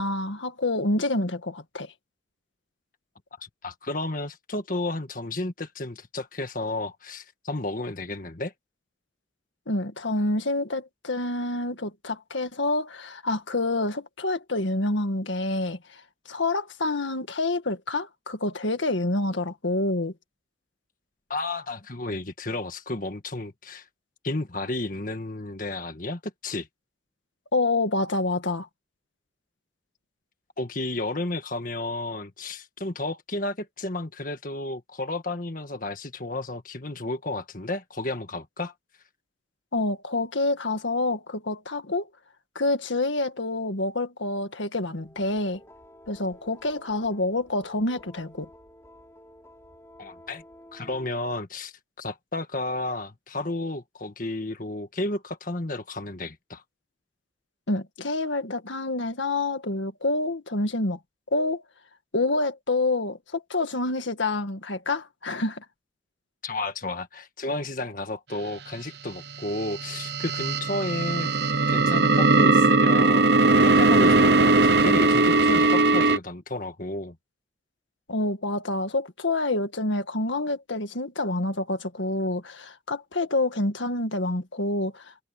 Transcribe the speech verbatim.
하고 움직이면 될 것 같아. 아 좋다. 그러면 속초도 한 점심때쯤 도착해서 밥 먹으면 되겠는데? 음, 점심때쯤 도착해서, 아, 그 속초에 또 유명한 게 설악산 케이블카? 그거 되게 유명하더라고. 아, 나 그거 얘기 들어봤어. 그거 엄청 긴 다리 있는 데 아니야? 그치? 어, 맞아, 맞아. 거기 여름에 가면 좀 덥긴 하겠지만 그래도 걸어 다니면서 날씨 좋아서 기분 좋을 것 같은데? 거기 한번 가볼까? 어, 거기 가서 그거 타고 그 주위에도 먹을 거 되게 많대. 그래서 거기 가서 먹을 거 정해도 되고. 네? 그러면 갔다가 바로 거기로 케이블카 타는 데로 가면 되겠다. 응, 케이블카 타는 데서 놀고 점심 먹고 오후에 또 속초 중앙시장 갈까? 좋아, 좋아. 중앙시장 가서 또 간식도 먹고 그 근처에 괜찮은 카페 있으면 찾아가도 되겠다. 되게 되게 좋은 카페가 되게 많더라고. 어, 맞아. 속초에 요즘에 관광객들이 진짜 많아져가지고 카페도 괜찮은 데 많고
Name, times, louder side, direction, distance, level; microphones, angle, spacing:
voice 1, 0.0-1.9 9.7-16.0 16.3-20.1 27.5-28.7 39.7-42.1 42.6-45.6 46.1-48.5 57.7-61.0 61.3-61.6 62.1-65.7 78.1-85.2, left 2 dB, 80° left, 1.9 m, -27 dB
voice 2, 3.4-8.5 21.3-23.9 24.2-26.7 30.6-38.7 50.0-50.4 50.7-56.6 66.4-71.3 71.7-77.2, left 2 dB, 45° left, 1.7 m, -32 dB
sound 1, 44.9-51.1, equal, 15° left, 6.6 m, -51 dB
sound 2, 69.6-76.2, right 3 dB, 60° right, 1.0 m, -19 dB
head